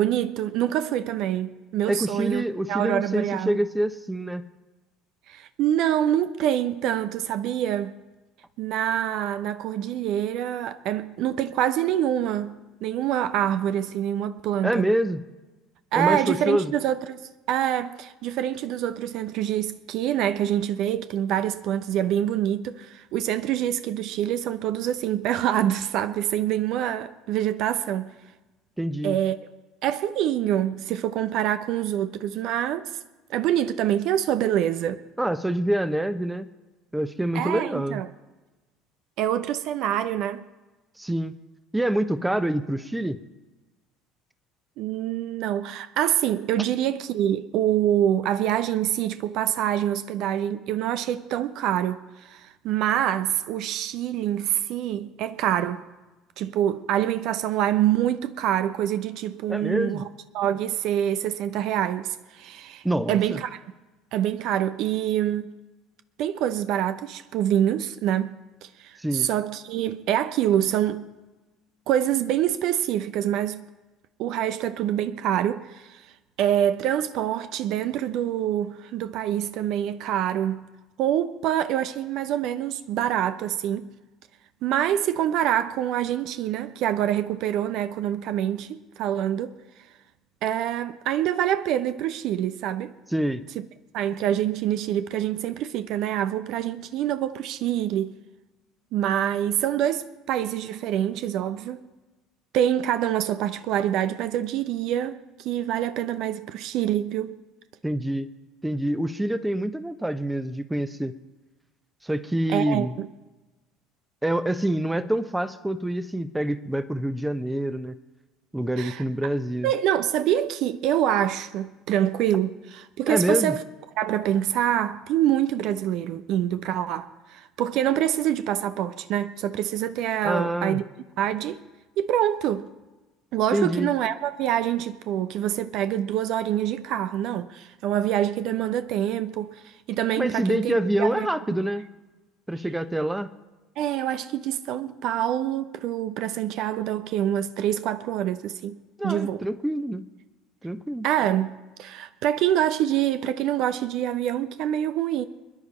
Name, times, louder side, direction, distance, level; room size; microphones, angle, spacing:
voice 1, 0.0-2.4 2.7-3.6 5.3-8.0 8.6-14.9 15.9-28.1 29.0-29.4 29.8-32.9 33.3-35.0 37.3-38.1 39.2-40.4 44.8-55.8 56.4-60.1 60.3-63.6 64.1-65.5 66.2-68.3 68.6-71.1 71.9-73.7 74.2-76.1 76.4-80.6 81.0-83.9 84.6-89.6 90.4-92.9 93.9-98.1 98.9-101.8 102.5-107.4 112.5-113.1 118.8-119.0 119.6-123.6 124.0-130.8 131.2-131.6 132.0-132.7 133.3-141.3 143.8-149.4 151.0-155.2, right 11 dB, 55° right, 0.8 m, -26 dB
voice 2, 1.9-4.5 14.6-15.2 15.9-16.7 28.8-29.2 35.2-36.5 36.9-38.0 41.0-41.3 41.7-43.2 59.5-60.0 62.8-63.4 69.0-69.3 93.1-93.4 107.8-108.3 108.6-111.1 112.0-113.0 114.2-117.9 118.5-119.7 123.1-123.6 130.2-130.8 133.5-133.9 140.2-141.9 142.5-143.3 149.0-150.0 150.6-151.1, right 1 dB, 5° right, 1.1 m, -26 dB
27.0 x 10.5 x 4.3 m
figure-of-eight pair, 60°, 0 cm